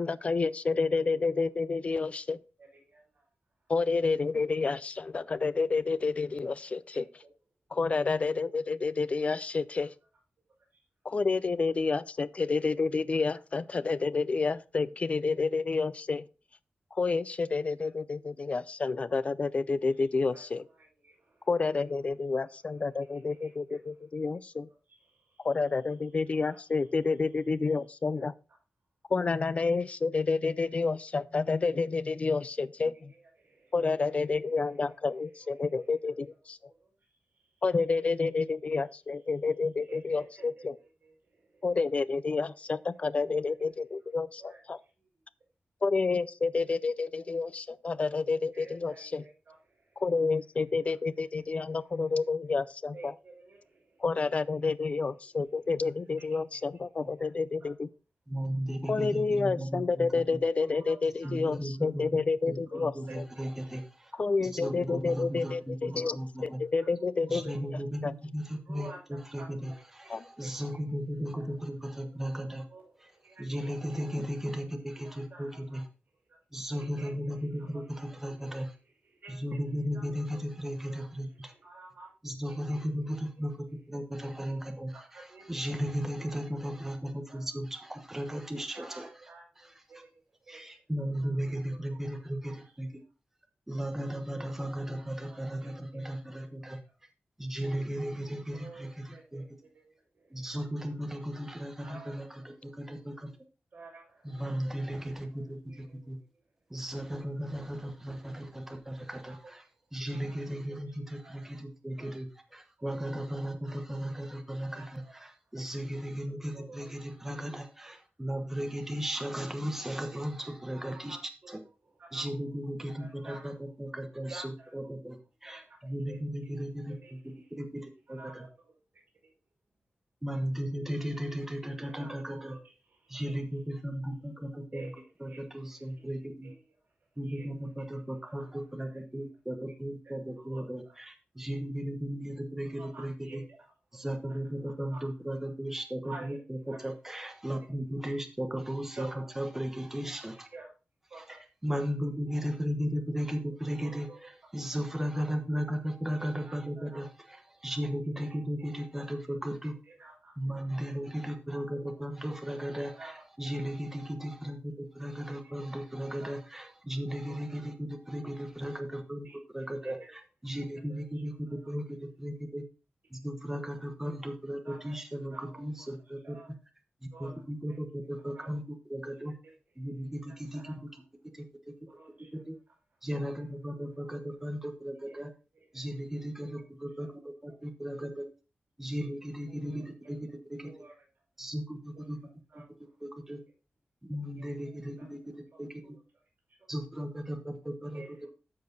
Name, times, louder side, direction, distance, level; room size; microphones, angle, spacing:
voice 1, 0.0-2.4 3.7-7.0 7.7-9.9 11.0-16.2 16.9-20.6 21.5-24.7 25.4-28.3 29.1-33.1 33.7-36.6 37.6-40.8 41.6-44.8 45.8-49.2 50.0-53.1 54.0-57.9 58.9-63.2 64.2-66.2 66.4-68.1 70.1-70.2, left 4 dB, 35° left, 0.4 m, -29 dB
voice 2, 2.6-3.3 6.9-7.3 9.7-9.9 10.7-10.8 20.0-20.1 20.3-21.5 22.9-23.9 24.5-25.8 26.1-26.9 28.2-28.3 32.9-34.9 35.2-35.9 36.8-37.6 39.8-41.9 42.3-42.4 42.9-43.0 43.5-45.2 48.5-50.0 51.6-52.0 52.9-54.1 54.7-55.4 55.8-55.9 56.5-56.6 57.2-57.3 57.6-57.7 60.7-60.9 61.2-61.3 62.7-63.7 65.4-65.5 65.9-66.1 67.3-67.4 68.6-70.8 71.3-71.5 72.6-75.8 76.3-76.4 76.7-80.4 80.7-82.1 82.5-82.8 84.4-84.5 84.9-85.6 87.3-87.4 88.7-90.9 91.2-91.3 91.9-92.0 92.4-92.6 94.4-94.5 95.0-95.7 96.3-96.5 98.5-100.6 101.0-103.3 103.7-106.1 106.6-106.7 108.4-108.6 109.1-109.8 110.1-111.0 111.2-111.5 112.0-112.1 114.7-115.1 115.4-115.5 116.5-117.0 119.7-119.8 120.1-120.3 120.7-122.2 123.0-124.0 124.3-124.7 125.4-126.5 127.0-127.5 128.1-129.3 131.9-133.3 134.7-136.8 137.2-137.5 138.2-138.5 138.9-139.0 140.0-141.0 142.7-143.6 143.9-144.4 144.6-145.0 146.0-146.4 146.7-146.8 148.9-149.3 150.4-150.7 151.1-151.4 153.8-154.2 155.1-155.2 156.4-157.0 157.5-157.8 158.3-158.4 159.6-160.3 162.9-163.1 165.4-165.5 166.2-166.3 167.2-167.7 169.2-169.4 169.8-170.1 170.9-171.2 171.5-171.6 173.7-173.8 174.6-174.9 175.3-175.6 176.2-176.5 177.1-177.4 177.7-177.8 178.2-178.5 179.2-179.5 179.8-179.9 180.3-180.7 181.9-182.4 185.1-185.3 185.5-185.8 189.5-190.1 190.6-190.9 191.9-192.7 194.4-195.1 195.8-196.0 196.5-196.6 197.9-198.3, right 3 dB, 50° right, 5.6 m, -53 dB
voice 3, 58.3-60.4 61.2-62.1 62.5-64.1 64.4-66.6 67.3-72.6 73.4-75.9 76.5-78.8 79.3-81.5 82.2-84.9 85.5-89.1 90.5-92.9 93.7-96.8 97.4-99.4 100.3-103.3 104.2-106.2 106.7-109.6 109.9-121.2 121.5-121.6 122.1-128.4 130.2-132.6 133.1-134.9 135.2-136.5 137.2-143.4 143.9-149.1 149.4-150.5 151.6-159.7 160.4-163.1 163.4-169.3 169.5-172.6 173.1-176.4 177.0-178.6 178.9-179.3 179.8-180.9 181.3-181.7 182.3-182.5 183.0-185.3 185.7-187.1 187.4-188.3 188.8-190.2 190.5-190.7 191.4-192.2 193.0-193.4 194.1-195.2 195.6-195.7 196.7-198.0, equal, 10° right, 1.1 m, -36 dB
13.5 x 4.7 x 4.0 m
wide cardioid pair, 175°, 4 cm